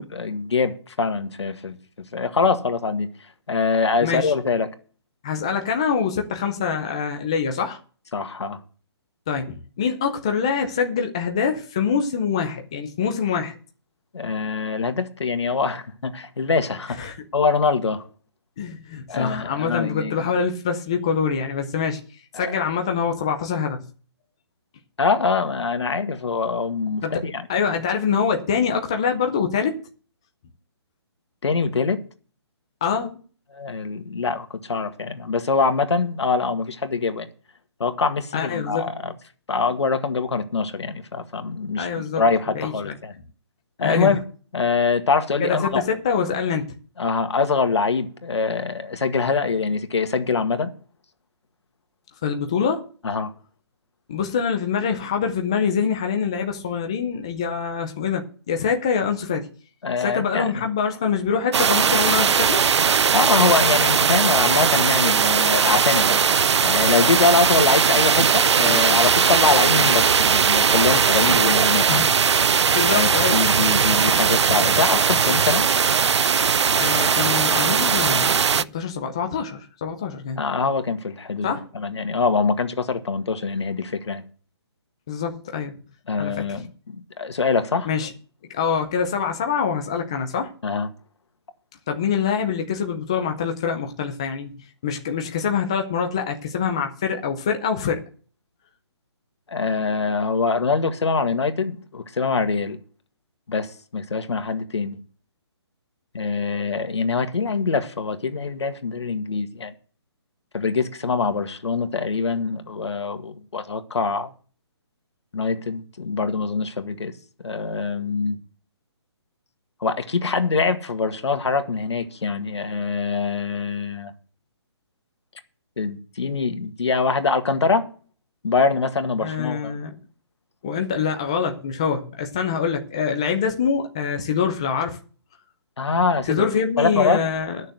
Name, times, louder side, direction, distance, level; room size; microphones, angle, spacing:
voice 1, 0.1-1.8 2.1-3.1 3.5-4.7 8.1-8.6 14.1-17.1 17.3-18.0 19.1-20.3 22.3-22.5 25.0-27.5 31.4-32.0 33.5-37.3 37.8-39.1 39.5-43.1 43.8-44.2 44.5-45.8 47.0-50.7 53.0-53.3 59.8-60.6 63.1-71.9 72.9-75.7 80.4-84.2 86.1-87.9 90.6-90.9 99.5-102.8 103.5-105.0 106.1-109.7 110.5-114.3 115.3-117.1 117.4-118.4 119.8-124.1 125.8-127.9 128.4-129.7 135.8-136.4 136.8-137.2, left 4 dB, 85° left, 1.9 m, -24 dB
voice 2, 4.0-4.3 5.2-7.8 9.3-13.6 17.0-17.2 18.6-22.0 22.3-23.8 27.0-27.2 27.5-29.8 32.8-33.2 38.3-38.9 41.8-42.2 42.5-42.9 43.8-44.2 45.4-46.7 52.2-52.9 54.1-59.5 60.0-62.6 71.9-72.1 72.7-73.4 76.8-80.4 81.4-81.7 85.1-85.7 86.2-86.4 87.9-88.1 88.5-90.5 91.9-94.5 94.8-98.0 129.2-129.9 130.6-135.0 136.2-137.6, left 6 dB, 10° left, 0.5 m, -25 dB
sound 1, 61.5-78.6, right 6 dB, 85° right, 0.5 m, -19 dB
11.0 x 6.5 x 7.8 m
hypercardioid pair, 180°, 14 cm